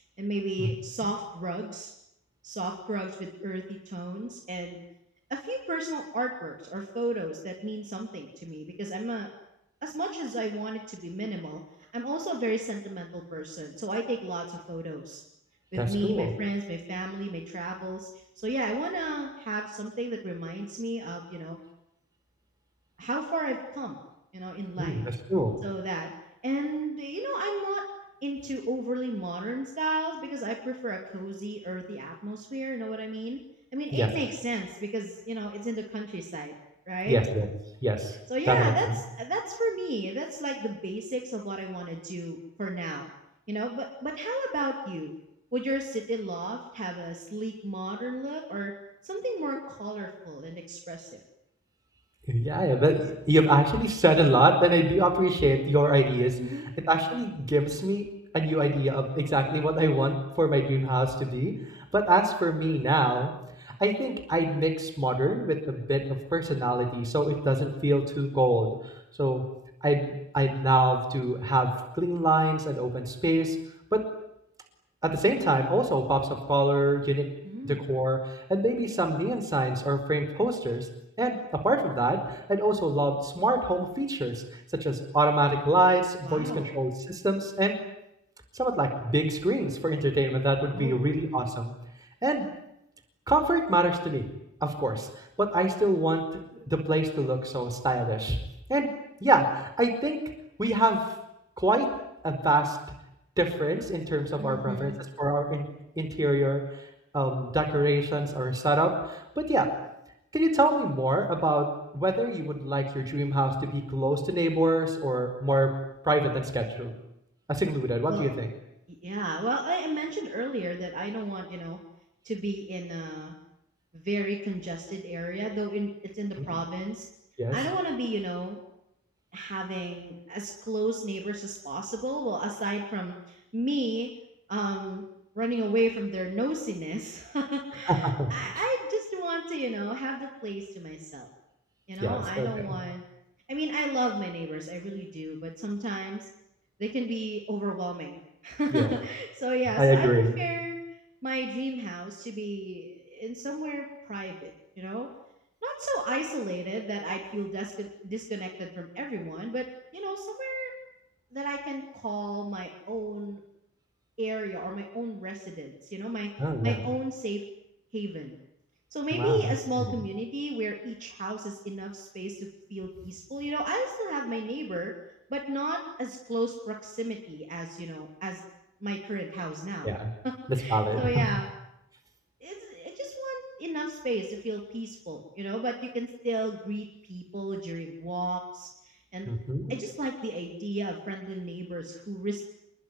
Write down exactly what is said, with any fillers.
and maybe soft rugs, soft rugs with earthy tones, and a few personal artworks or photos that mean something to me because I'm a as much as I want it to be minimal, I'm also a very sentimental person. So I take lots of photos with That's me, my cool. friends, my family, my travels. So yeah, I want to have something that reminds me of, you know, how far I've come, you know, in Mm, life. that's cool. So that, and you know, I'm not into overly modern styles because I prefer a cozy, earthy atmosphere. You know what I mean? I mean, it Yes. makes sense because you know it's in the countryside, right? Yes, yes, yes. So That yeah, makes sense. that's that's for me. That's like the basics of what I want to do for now. You know, but but how about you? Would your city loft have a sleek modern look or something more colorful and expressive? Yeah, yeah, but you've actually said a lot, and I do appreciate your ideas. It Mm-hmm. actually gives me a new idea of exactly what I want for my dream house to be. But as for me now, I think I'd mix modern with a bit of personality so it doesn't feel too cold. So I'd I'd love to have clean lines and open space, but at the same time, also pops of color, unique Mm. decor, and maybe some neon signs or framed posters. And apart from that, I'd also love smart home features such as automatic lights, voice Wow. controlled systems, and somewhat like big screens for entertainment. That would be really Oh. awesome. And comfort matters to me, of course, but I still want the place to look so stylish. And yeah, I think we have quite a vast difference in terms of our preferences Mm-hmm. for our in- interior um, decorations or setup. But yeah, can you tell me more about whether you would like your dream house to be close to neighbors or more private and scheduled? As secluded, what do you Well, think? yeah. Well, I I mentioned earlier that I don't want, you know, to be in a very congested area, though in it's in the Mm, province. I yes. don't want to be, you know, having as close neighbors as possible. Well, aside from me um, running away from their nosiness, I, I just want to, you know, have the place to myself. You know, Yes, I don't okay. want. I mean, I love my neighbors, I really do, but sometimes they can be overwhelming. Yes, So yeah, I so I agree. prefer my dream house to be in somewhere private. You know, not so isolated that I feel dis- disconnected from everyone, but you know, somewhere that I can call my own area or my own residence, you know, my Oh, my yeah. own safe haven. So maybe Wow, a that's small cool. community where each house has enough space to feel peaceful. You know, I still have my neighbor, but not as close proximity as, you know, as my current house now. Yeah, that's valid. So yeah, it's it just want enough space to feel peaceful, you know, but you can still greet people during walks. And I just Mhm. like the idea of friendly neighbors who risk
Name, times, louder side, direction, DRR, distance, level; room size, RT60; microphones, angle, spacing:
voice 1, 0.2-1.9 2.4-4.8 5.3-9.3 9.8-11.6 11.9-15.2 15.7-21.6 23.0-24.0 24.3-25.0 25.6-26.1 26.4-27.9 28.2-33.4 33.7-36.5 36.9-37.2 38.3-43.1 43.5-45.1 45.5-48.7 49.0-51.2 56.4-56.7 77.4-77.8 86.2-86.7 90.7-91.1 104.4-105.0 118.1-118.3 119.0-121.8 122.2-123.3 123.9-127.0 127.5-128.6 129.3-134.1 134.5-135.0 135.4-141.3 141.9-143.0 143.5-146.3 146.8-150.9 151.2-154.5 154.8-155.1 155.6-159.7 159.9-160.7 161.3-163.4 164.2-166.3 166.6-167.4 167.9-168.4 168.9-174.9 175.3-178.4 178.8-179.9 180.2-181.5 182.4-189.3 189.7-192.4, right 1 dB, 40° right, 2 dB, 2.8 m, -33 dB
voice 2, 15.7-16.3 24.8-25.5 33.9-34.1 37.1-37.5 37.8-38.2 38.5-38.7 52.3-58.1 58.3-63.3 63.6-66.0 66.3-68.8 69.2-69.4 69.8-73.6 73.9-74.0 75.0-77.2 77.6-80.9 81.2-81.4 81.6-84.4 84.8-87.8 88.5-91.7 92.2-92.5 93.3-94.2 94.6-96.2 96.5-98.4 98.7-98.9 99.2-100.2 100.6-101.0 101.6-101.9 102.2-102.8 103.4-104.9 105.2-105.6 106.0-106.6 107.1-109.7 110.3-111.7 111.9-115.7 116.0-116.9 117.5-118.5 126.4-126.5 127.4-127.6 137.9-138.5 142.0-142.8 148.7-148.9 149.8-150.4 166.4-166.8 169.1-169.5 169.8-169.9 179.8-180.1 180.7-181.2 189.3-189.8, right 1 dB, 20° right, 7 dB, 4.9 m, -25 dB
28.0 x 22.0 x 9.7 m, 0.82 s
head